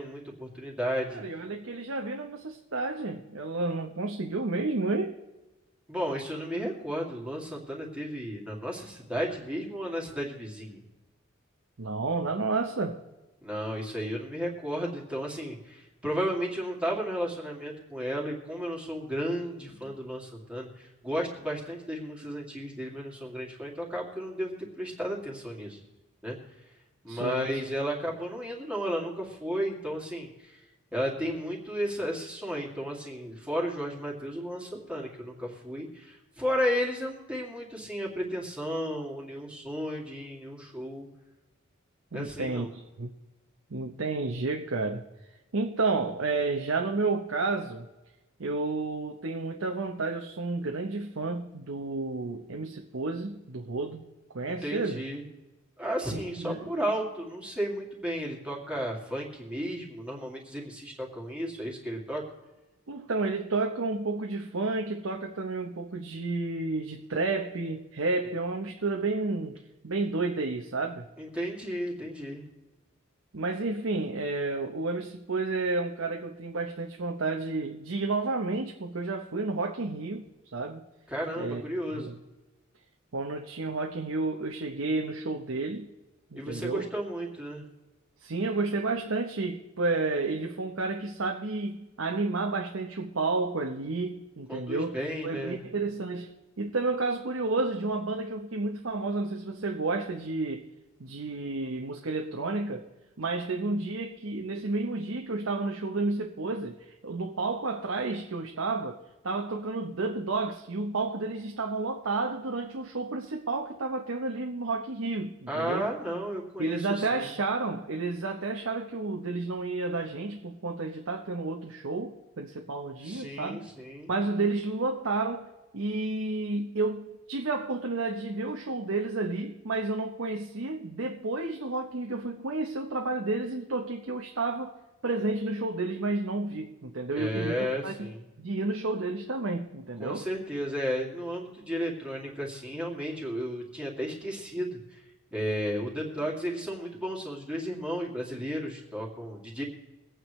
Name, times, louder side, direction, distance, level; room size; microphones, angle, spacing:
voice 1, 0.0-1.2 5.9-10.8 13.4-25.8 26.2-26.4 27.0-30.6 30.9-41.1 42.1-42.7 54.5-55.2 55.8-62.2 71.2-72.4 81.1-82.1 86.3-87.6 94.5-95.6 115.5-117.3 123.0-124.1 137.1-138.2 140.0-145.0 145.3-149.6, equal, 5° right, 2.4 m, -33 dB
voice 2, 1.1-5.2 11.8-13.0 27.1-27.6 42.1-43.1 43.7-45.0 45.5-47.9 48.4-54.0 54.3-55.0 56.1-56.7 62.9-71.1 73.3-80.3 80.5-80.9 81.4-81.6 81.9-82.2 83.1-85.9 86.3-86.9 88.2-95.0 95.2-100.7 101.0-102.9 103.2-115.9 116.6-123.7 124.1-134.7 135.0-137.6 137.8-137.9 138.4-140.3, right 3 dB, 75° right, 0.9 m, -31 dB
23.5 x 9.0 x 3.2 m
head